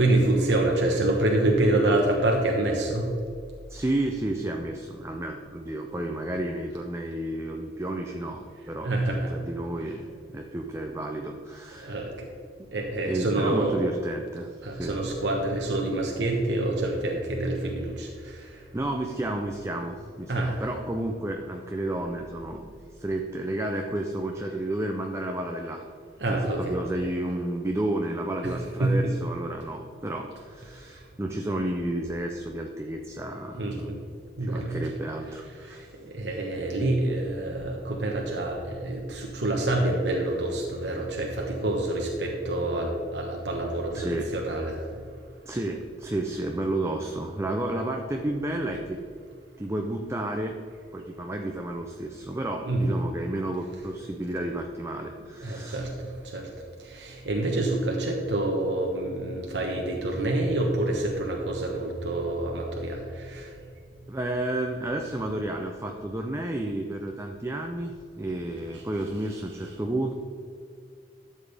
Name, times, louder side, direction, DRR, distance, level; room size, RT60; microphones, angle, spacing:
voice 1, 0.0-3.1 8.8-9.3 11.8-12.1 12.7-13.7 14.6-18.6 20.3-20.6 26.2-26.6 28.4-28.5 28.8-29.2 33.6-34.0 34.4-34.8 35.6-44.8 52.6-52.8 55.4-56.5 56.8-63.5 68.7-68.8, right 2 dB, 70° right, 0 dB, 1.1 m, -27 dB
voice 2, 3.7-8.9 9.3-10.1 10.3-12.1 12.6-12.7 13.0-15.0 18.7-25.8 26.3-33.9 34.4-36.0 43.9-44.3 45.5-49.0 49.6-50.6 50.9-55.9 64.1-70.2, right 1 dB, 15° right, 2 dB, 0.6 m, -31 dB
12.5 x 7.3 x 3.4 m, 2.3 s
head